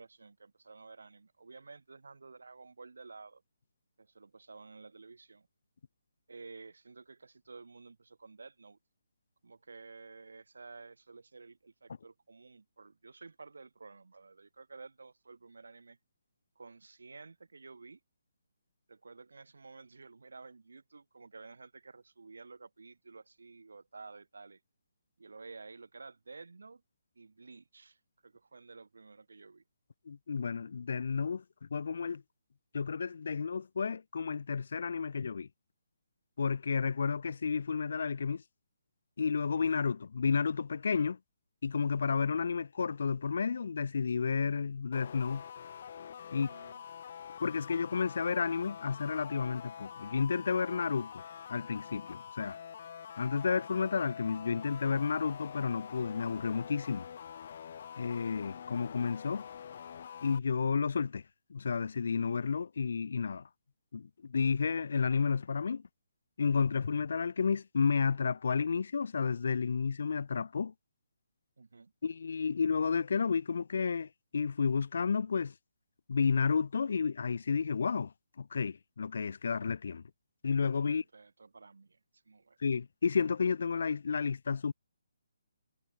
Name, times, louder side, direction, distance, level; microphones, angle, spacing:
voice 1, 0.0-3.4 4.0-5.5 6.3-8.8 9.4-16.0 16.6-18.0 18.9-24.6 25.2-26.8 27.2-29.6 46.3-46.8 71.6-71.9 80.9-82.0 82.3-82.6, right 4 dB, 90° right, 4.2 m, -52 dB
voice 2, 30.1-32.2 32.7-35.5 36.4-38.4 39.2-41.2 41.6-45.4 46.3-46.5 47.4-51.2 51.5-52.6 53.2-57.1 58.0-59.5 60.2-61.2 61.5-63.5 63.9-65.8 66.4-70.7 72.0-75.5 76.1-80.0 80.4-81.0 82.6-84.7, left 5 dB, 60° left, 0.3 m, -31 dB
sound 1, 44.9-60.4, left 8 dB, 40° left, 1.3 m, -46 dB
hypercardioid pair, 170°, 0 cm